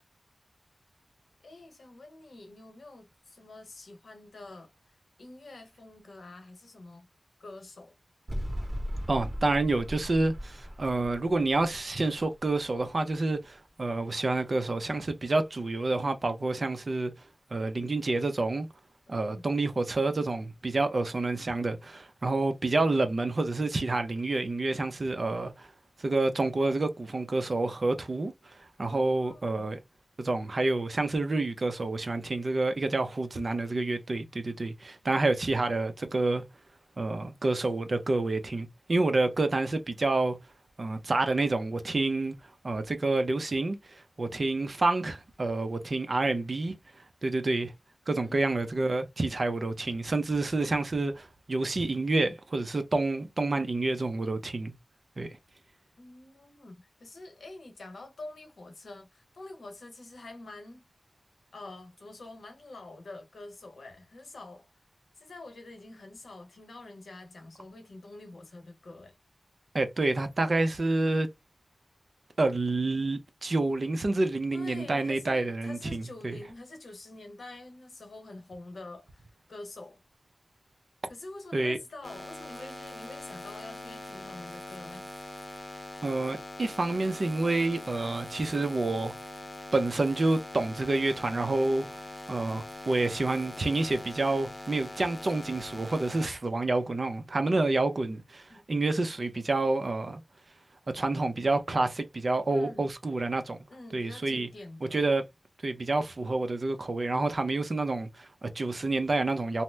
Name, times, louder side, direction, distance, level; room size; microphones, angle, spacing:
voice 1, 1.4-7.1 7.4-7.9 19.1-19.5 28.9-29.8 48.2-48.9 56.0-60.8 61.5-64.7 65.2-69.2 74.5-80.0 81.1-85.1 97.4-97.6 98.5-98.6 102.5-102.9 103.7-105.0, left 2 dB, 85° left, 0.9 m, -47 dB
sound 1, 8.3-13.4, equal, 30° right, 1.5 m, -38 dB
voice 2, 9.1-17.1 17.5-18.7 19.1-25.7 26.0-29.8 30.2-36.4 37.0-40.4 40.8-42.3 42.6-46.7 47.2-47.7 48.1-54.7 55.2-55.3 69.7-71.3 72.4-76.4 81.5-81.8 86.0-89.1 89.7-91.9 92.3-100.2 100.9-103.6 103.9-104.5 104.9-105.2 105.6-109.6, right 2 dB, 55° right, 0.5 m, -28 dB
sound 2, 82.0-96.3, left 1 dB, 30° left, 0.8 m, -43 dB
2.8 x 2.1 x 3.3 m
wide cardioid pair, 85°, 0 cm